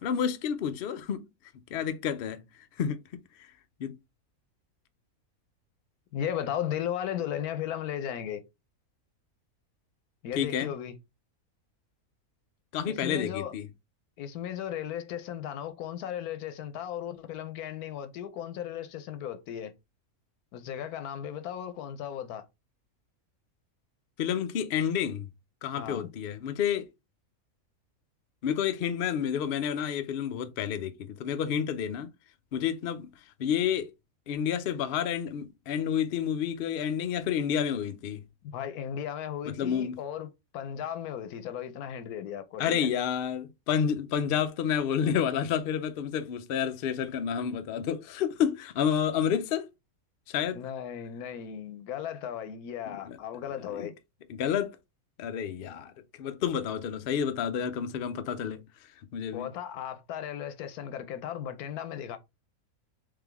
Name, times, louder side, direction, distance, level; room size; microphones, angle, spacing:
voice 1, 0.0-1.2 1.7-2.4 2.8-3.2 3.8-4.0 10.4-10.7 12.7-13.7 24.2-25.3 25.6-26.9 28.4-32.1 32.5-33.1 33.4-33.9 34.3-38.2 39.5-40.0 42.6-49.7 50.3-50.6 52.9-53.4 53.7-53.9 54.3-54.8 55.2-55.9 56.2-58.6 59.1-59.5, left 8 dB, 65° left, 0.6 m, -30 dB
voice 2, 6.1-8.4 10.2-10.9 12.8-13.5 14.2-19.7 20.5-22.4 25.7-26.1 38.4-40.3 40.5-42.9 50.5-53.9 59.3-62.2, left 9 dB, 85° left, 1.2 m, -36 dB
3.7 x 3.3 x 3.4 m
omnidirectional pair, 1.6 m